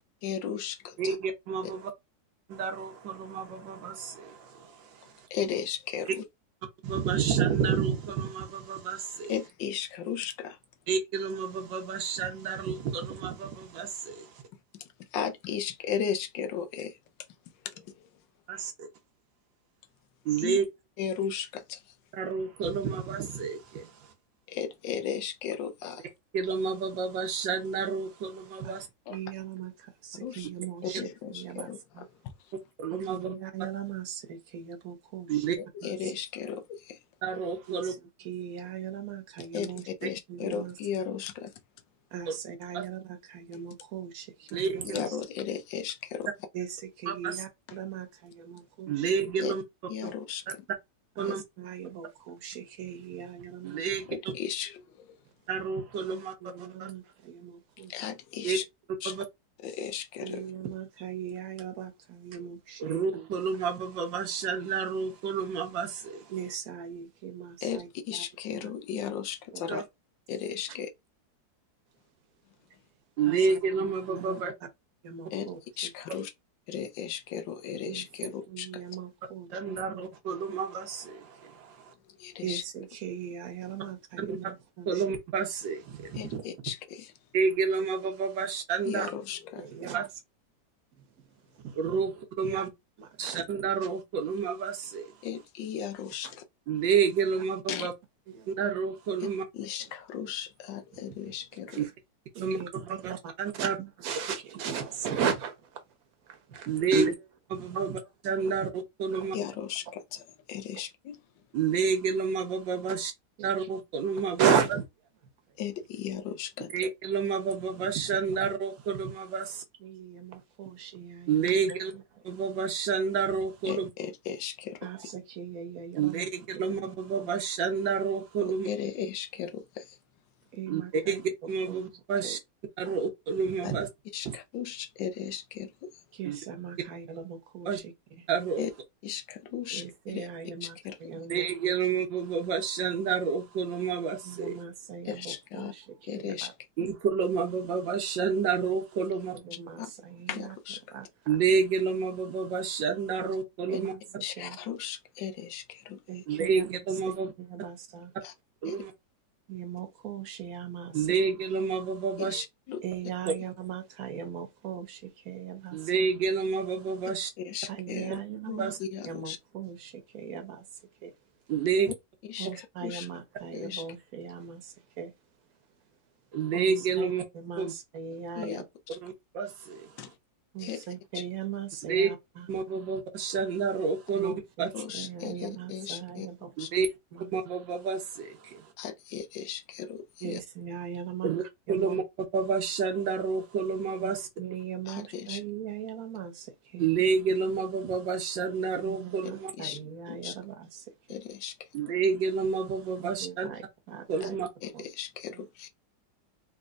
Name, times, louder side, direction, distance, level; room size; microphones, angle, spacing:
voice 1, 0.2-1.2 5.3-6.1 9.3-10.6 15.1-16.9 17.6-17.7 20.4-20.6 21.0-21.8 24.5-26.1 29.1-29.2 30.2-30.5 30.8-32.1 35.6-37.0 39.5-41.5 43.5-43.6 44.8-46.3 49.4-49.5 49.9-50.4 51.2-51.4 54.1-54.7 55.1-55.2 57.9-58.6 59.0-59.1 59.6-60.4 67.6-69.9 70.3-70.9 75.3-75.5 75.8-76.3 76.7-78.8 82.2-82.6 86.1-87.1 88.8-89.7 95.2-96.4 97.7-97.9 99.5-101.8 109.3-110.2 110.5-111.2 115.6-116.7 123.7-124.8 128.7-130.0 133.6-133.8 134.1-135.7 138.6-138.7 139.0-140.3 140.6-141.0 145.0-145.7 146.1-146.5 146.8-146.9 149.8-149.9 150.3-150.8 154.2-156.0 158.2-158.3 158.7-158.8 162.2-162.8 167.4-168.1 168.5-169.4 172.3-173.1 173.5-173.9 178.3-178.6 180.0-180.1 180.6-180.8 181.1-181.3 184.7-186.3 186.6-186.7 188.8-190.4 194.9-195.4 199.2-199.8 200.1-200.4 201.1-201.5 204.6-205.7, left 8 dB, 85° left, 1.4 m, -36 dB
voice 2, 1.0-1.9 2.5-5.3 6.8-9.4 10.9-14.4 18.5-18.9 20.3-20.7 22.1-24.1 26.3-28.9 32.8-33.4 35.3-35.6 37.2-37.9 40.0-40.1 42.3-42.4 42.7-42.9 44.5-45.0 47.1-47.4 48.9-49.6 50.0-50.1 51.2-51.4 53.6-54.3 55.5-56.9 58.4-58.6 59.1-59.3 62.8-66.3 69.7-69.8 73.2-74.5 79.5-81.9 84.2-84.5 84.9-86.4 87.3-89.1 89.9-90.1 91.7-92.7 93.2-95.1 96.7-97.9 98.5-99.4 101.8-101.9 102.4-103.8 106.7-107.1 107.5-108.0 108.2-109.4 111.5-113.1 113.4-114.5 116.7-119.6 121.3-121.9 122.2-123.9 126.0-128.7 130.7-132.4 132.8-133.9 134.3-134.4 136.3-136.4 137.7-137.8 138.3-138.7 141.3-144.6 146.8-149.4 151.3-153.9 156.3-157.3 158.6-158.9 160.9-162.4 163.3-163.4 165.7-167.3 168.6-168.8 171.5-171.9 176.3-177.2 177.6-177.7 179.0-180.1 181.9-182.1 182.5-184.7 186.6-186.9 187.3-188.7 191.2-191.4 191.7-192.0 192.3-194.3 196.8-199.5 201.7-203.5 204.1-204.5, right 6 dB, 80° right, 1.7 m, -29 dB
voice 3, 29.1-31.7 31.9-32.1 33.1-35.4 35.8-36.1 37.7-37.9 38.2-39.9 40.3-40.8 42.1-45.2 46.5-49.1 51.2-53.8 56.1-57.9 60.2-63.1 66.3-67.9 68.5-68.7 69.0-69.2 69.5-69.6 73.3-73.4 74.2-74.5 75.0-75.6 77.9-80.0 82.4-85.0 89.6-90.1 91.9-92.0 92.4-92.7 93.0-93.4 96.2-96.3 98.3-98.6 101.7-101.8 102.3-105.8 106.3-107.1 109.1-109.3 113.4-113.5 114.4-114.8 119.8-121.8 124.8-126.3 126.5-126.9 127.2-127.3 130.5-131.2 131.6-131.8 132.2-132.3 132.8-132.9 136.1-137.8 139.7-141.7 144.2-146.5 149.3-150.5 150.9-151.1 153.2-153.3 153.7-154.0 154.4-154.6 156.1-156.7 157.4-158.1 159.5-161.2 162.8-166.1 167.7-168.7 169.1-170.6 171.0-171.1 172.4-175.1 176.5-178.6 180.5-182.5 184.1-186.8 187.1-187.3 190.2-191.3 191.7-192.0 194.0-196.9 198.7-200.9 202.9-203.6 203.9-204.4 204.7-204.9 205.3-205.4, right 7 dB, 55° right, 1.4 m, -37 dB
4.1 x 3.2 x 2.5 m
omnidirectional pair, 2.0 m